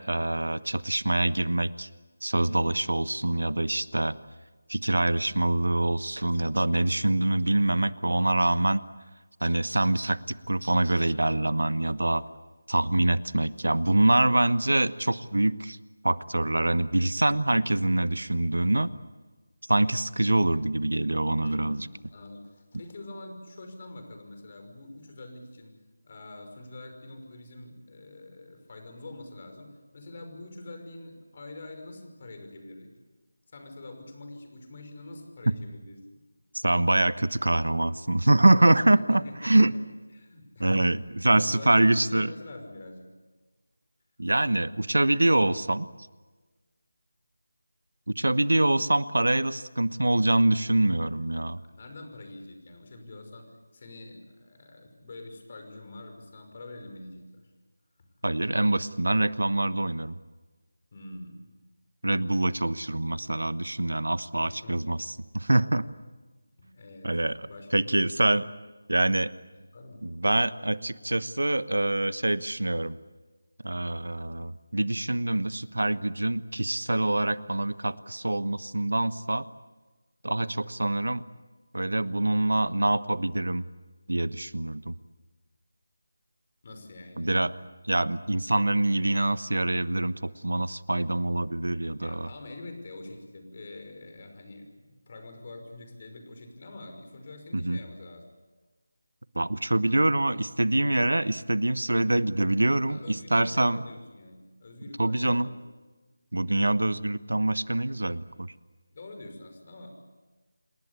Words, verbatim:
eee, çatışmaya girmek, söz dalaşı olsun ya da işte fikir ayrışmalığı olsun ya da ne düşündüğümü bilmemek ve ona rağmen hani sen bir taktik kurup ona göre ilerlemen ya da tahmin etmek. Yani bunlar bence çok büyük faktörler. Hani bilsen herkesin ne düşündüğünü sanki sıkıcı olurdu gibi geliyor bana birazcık. Anladım. Peki o zaman şu açıdan bakalım mesela bu üç özellik için e, sonuç olarak bir noktada bizim e, faydamız olması lazım. Mesela bu üç özelliğin ayrı ayrı nasıl paraya dökebilirdik? Sen mesela uçmak için, uçma işine nasıl parayı çevirebilirsin? Sen baya kötü kahramansın. Evet, sen süper Savaşın işe güçlü. yaramaması lazım birazcık. Yani uçabiliyor olsam, uçabiliyor olsam parayla sıkıntım olacağını düşünmüyorum ya. Nereden para gelecek yani? Uçabiliyorsan seni e, böyle bir süper gücün var biz sana para verelim mi diyecekler. Hayır, en basitinden reklamlarda oynarım. Hmm. Red Bull'la çalışırım mesela. Düşün yani asla açık yazmazsın. Evet. Hani Başka peki sen yani var mı? ben açıkçası e, şey düşünüyorum. E, Bir düşündüğümde süper gücün kişisel olarak bana bir katkısı olmasındansa daha çok sanırım böyle bununla ne yapabilirim diye düşünürdüm. Nasıl yani? Biraz ya insanların iyiliğine nasıl yarayabilirim, topluma nasıl faydam olabilir ya Ya da tamam elbette o şekilde eee, hani pragmatik olarak düşüneceksin elbette o şekilde ama sonuç olarak senin hı işine hı. yaraması lazım. Ben uçabiliyorum, istediğim yere istediğim sürede Ha, gidebiliyorum. özgürlükten İstersem bahsediyorsun yani. Özgürlük tabii varsa canım, bu dünyada özgürlükten başka ne güzellik var. doğru diyorsun aslında ama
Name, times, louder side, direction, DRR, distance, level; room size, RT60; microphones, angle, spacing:
voice 1, 0.0-1.9 2.2-4.2 4.7-8.8 9.4-12.2 12.7-15.8 16.0-18.9 19.7-21.9 36.6-39.7 40.6-42.3 44.2-45.9 48.1-51.6 58.2-60.2 62.0-65.8 67.0-68.5 68.9-69.3 70.0-73.0 73.6-79.4 80.2-81.2 81.7-83.7 84.1-85.0 87.2-87.5 87.8-92.3 97.5-97.8 99.3-103.8 105.0-105.5 106.3-108.5, right 1 dB, 85° right, 16 dB, 1.1 m, -25 dB
voice 2, 21.3-25.8 26.0-32.9 33.5-36.0 39.1-39.7 40.1-40.8 41.2-43.1 51.6-57.4 60.9-61.5 64.4-65.0 66.5-67.9 69.7-70.1 86.6-87.3 92.0-98.2 102.9-105.5 108.9-110.1, left 2 dB, 40° left, 5 dB, 5.8 m, -45 dB
28.0 x 19.0 x 8.5 m, 1.2 s
figure-of-eight pair, 165°, 0 cm